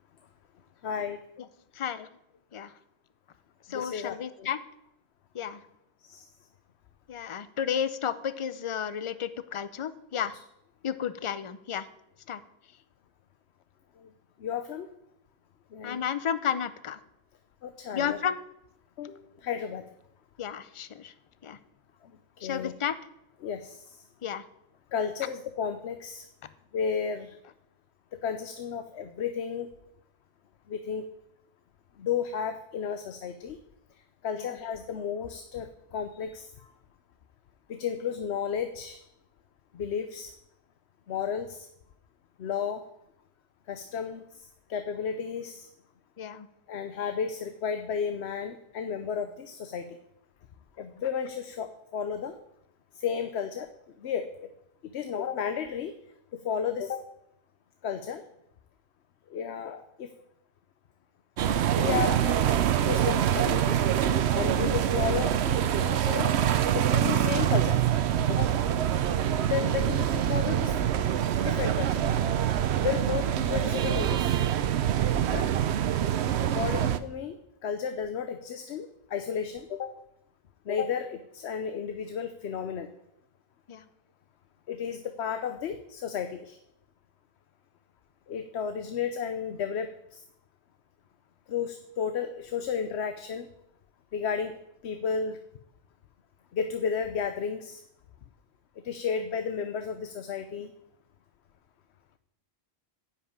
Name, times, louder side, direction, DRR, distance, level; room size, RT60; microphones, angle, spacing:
voice 1, 0.8-1.2 3.7-4.5 6.0-6.3 10.1-10.2 14.0-14.1 14.4-14.9 15.7-16.0 17.6-18.2 19.0-19.9 22.0-22.1 22.4-22.7 23.4-24.0 24.9-26.3 26.7-27.4 28.1-29.7 30.7-31.1 32.0-33.6 34.2-36.7 37.7-39.0 39.7-40.3 41.1-41.7 42.4-42.8 43.7-45.7 46.7-49.9 50.8-52.4 52.9-53.7 54.0-54.5 54.8-55.9 56.3-57.0 57.8-58.2 59.3-60.1 61.7-62.6 62.8-63.8 64.3-66.3 66.7-67.8 68.3-68.5 69.4-70.7 71.4-72.0 72.8-74.4 75.3-75.5 76.4-79.9 80.7-82.9 84.7-86.6 88.3-90.2 91.5-93.5 94.1-94.5 94.8-95.4 96.5-97.8 98.8-100.7, left 7 dB, 85° left, 8 dB, 1.0 m, -33 dB
voice 2, 1.8-2.1 2.5-2.7 3.7-4.6 5.3-5.6 7.1-10.3 10.8-11.9 12.3-12.4 15.8-17.0 17.9-18.4 20.4-21.1 21.4-21.6 22.4-22.9 24.2-24.4 34.4-34.5 46.2-46.5 83.7-83.8, left 8 dB, 40° left, 14 dB, 0.5 m, -32 dB
sound 1, 61.4-77.0, right 10 dB, 80° right, 0.9 m, -25 dB
10.0 x 5.8 x 8.6 m, 0.80 s
omnidirectional pair, 1.1 m